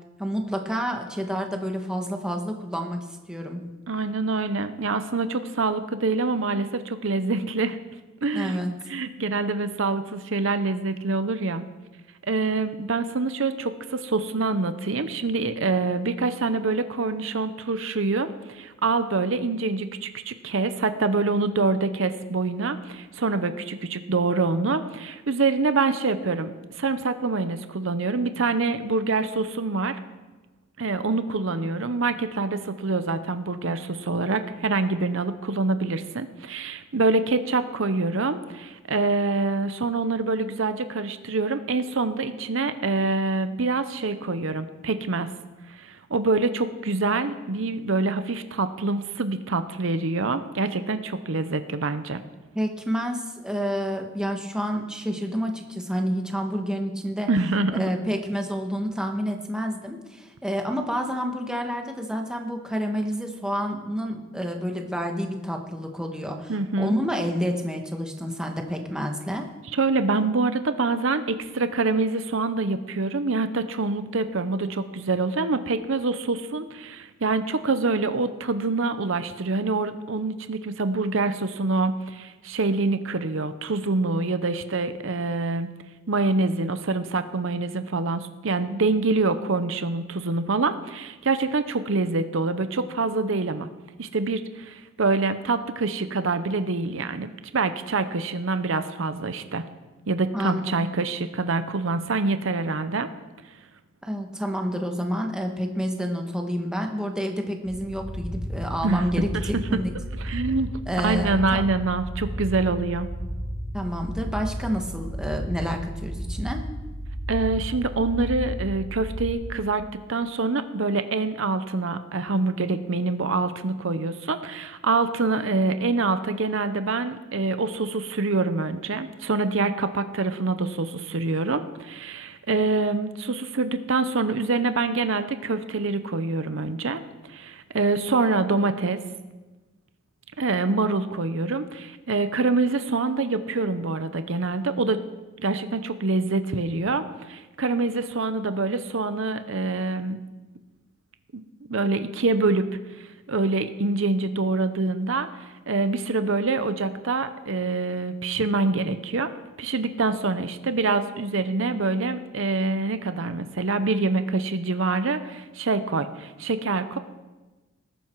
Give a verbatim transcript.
Ya, mutlaka cheddar da böyle fazla fazla kullanmak istiyorum. Aynen öyle. Ya aslında çok sağlıklı değil ama maalesef çok lezzetli. Evet. Genelde böyle sağlıksız şeyler lezzetli olur ya. Ee, ben sana şöyle çok kısa sosunu anlatayım. Şimdi e, birkaç tane böyle kornişon turşuyu al, böyle ince ince küçük küçük kes. Hatta böyle onu dörde kes boyuna. Sonra böyle küçük küçük doğra onu. Üzerine ben şey yapıyorum. Sarımsaklı mayonez kullanıyorum. Bir tane burger sosum var. Ee, onu kullanıyorum. Marketlerde satılıyor zaten burger sosu olarak. Herhangi birini alıp kullanabilirsin. Böyle ketçap koyuyorum. Ee, sonra onları böyle güzelce karıştırıyorum. En sonunda içine e, biraz şey koyuyorum. Pekmez. O böyle çok güzel bir, böyle hafif tatlımsı bir tat veriyor. Gerçekten çok lezzetli bence. Pekmez, e, ya şu an şaşırdım açıkçası. Hani hiç hamburgerin içinde e, pekmez olduğunu tahmin etmezdim. E, ama bazı hamburgerlerde de zaten bu karamelize soğanın e, böyle verdiği bir tatlılık oluyor. Hı hı. Onu mu elde etmeye çalıştın sen de pekmezle? Şöyle, ben bu arada bazen ekstra karamelize soğan da yapıyorum. Ya hatta çoğunlukta yapıyorum. O da çok güzel oluyor ama pekmez o sosun yani çok az öyle o tadına ulaştırıyor. Hani or- onun içindeki mesela burger sosunu şeyliğini kırıyor. Tuzunu ya da işte e, mayonezin, o sarımsaklı mayonezin falan, yani dengeliyor kornişonun tuzunu falan. Gerçekten çok lezzetli oluyor. Böyle çok fazla değil ama. İşte bir böyle tatlı kaşığı kadar bile değil yani. Belki çay kaşığından biraz fazla işte. Ya da tam çay Anladım. kaşığı kadar kullansan yeter herhalde. E, tamamdır o zaman. E, pekmezi de not alayım ben. Bu arada evde pekmezim yoktu. Gidip e, almam gerekecek şimdi. E, Aynen ta- aynen al. Çok güzel oluyor. tamamdır. Başka nasıl e, neler katıyoruz içine? Ee, şimdi onları e, köfteyi kızarttıktan sonra böyle en altına e, hamburger ekmeğinin bu altını koyuyorsun. Altına e, en alta genelde ben e, o sosu sürüyorum önce. Sonra diğer kapak tarafına da sosu sürüyorum. E, sosu sürdükten sonra üzerine ben genelde köfteleri koyuyorum önce. E, sonra domates, e, marul koyuyorum. E, karamelize soğan da yapıyorum bu arada genelde. O da gerçekten çok lezzet veriyor. Karamelize soğanı da böyle soğanı e, böyle ikiye bölüp öyle ince ince doğradığında e, bir süre böyle ocakta e, pişirmen gerekiyor. Pişirdikten sonra işte biraz üzerine böyle e, ne kadar mesela bir yemek kaşığı civarı şey koy, şeker koy.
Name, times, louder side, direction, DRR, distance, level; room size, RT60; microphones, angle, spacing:
voice 1, 0.2-3.0 3.3-3.6 8.3-8.7 52.5-57.3 57.7-69.5 100.3-100.6 104.0-109.9 110.9-111.6 113.7-116.6, equal, 5° right, 2 dB, 1.5 m, -29 dB
voice 2, 3.9-7.8 8.2-8.6 8.9-11.6 12.3-30.0 30.8-45.3 45.7-52.2 57.3-57.8 66.5-66.9 69.7-85.7 86.1-93.7 94.0-99.6 100.1-103.1 108.8-109.0 109.3-109.5 110.2-110.7 111.0-113.1 117.3-137.0 137.3-139.0 140.4-145.0 145.4-150.2 151.3-151.4 151.7-159.3 159.6-167.0, right 3 dB, 65° right, 10 dB, 0.8 m, -25 dB
sound 1, 107.6-119.3, equal, 40° left, 5.9 m, -33 dB
20.0 x 12.5 x 4.6 m, 1.2 s
head